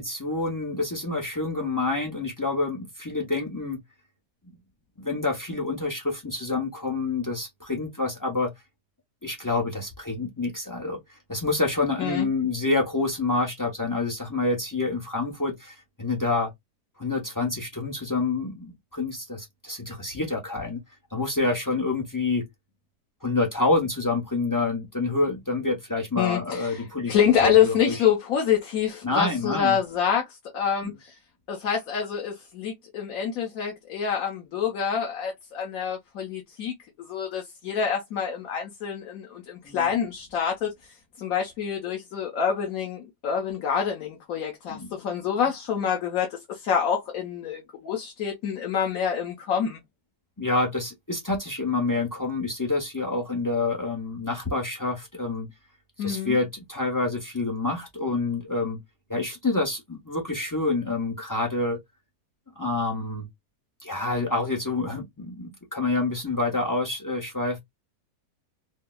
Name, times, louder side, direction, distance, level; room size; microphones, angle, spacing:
voice 1, 0.0-3.8 5.0-8.5 9.2-11.0 11.3-16.5 17.0-20.8 21.1-22.5 23.2-27.1 27.4-27.9 29.0-29.8 39.6-39.9 44.7-44.9 50.4-55.5 56.0-58.8 59.1-61.8 62.6-63.3 63.8-67.6, left 3 dB, 25° left, 0.4 m, -27 dB
voice 2, 26.2-31.1 31.5-36.7 37.0-40.7 41.2-49.8 56.0-56.4, left 8 dB, 60° left, 1.3 m, -26 dB
4.5 x 2.0 x 2.2 m
omnidirectional pair, 1.7 m